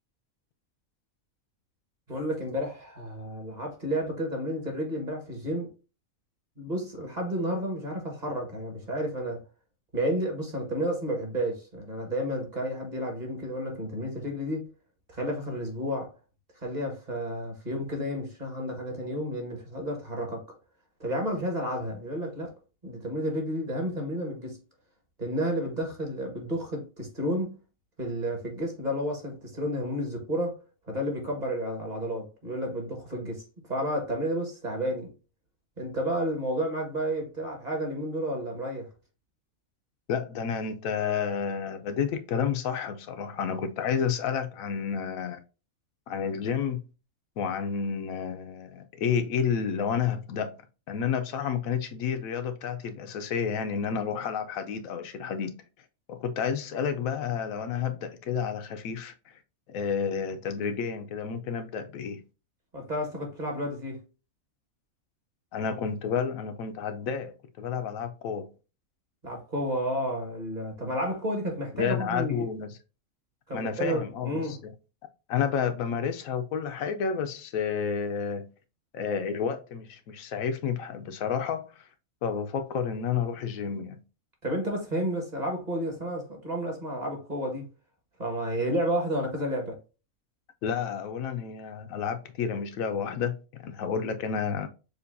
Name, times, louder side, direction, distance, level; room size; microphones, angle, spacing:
voice 1, 2.1-5.7 6.6-9.4 9.9-14.7 15.1-16.1 16.6-20.5 21.0-22.5 22.8-24.6 25.2-27.6 28.0-30.6 30.9-33.4 33.7-35.1 35.8-38.9 62.7-64.0 69.2-72.5 73.5-74.6 84.4-87.7 88.2-89.8, equal, 35° right, 1.4 m, -31 dB
voice 2, 40.1-45.4 46.1-46.8 47.4-50.6 50.9-55.5 56.1-59.1 59.7-62.2 65.5-68.5 71.8-72.7 73.5-74.7 75.3-78.5 78.9-81.7 82.2-84.0 90.6-94.7, left 7 dB, 80° left, 1.1 m, -30 dB
6.7 x 2.5 x 2.5 m
omnidirectional pair, 1.4 m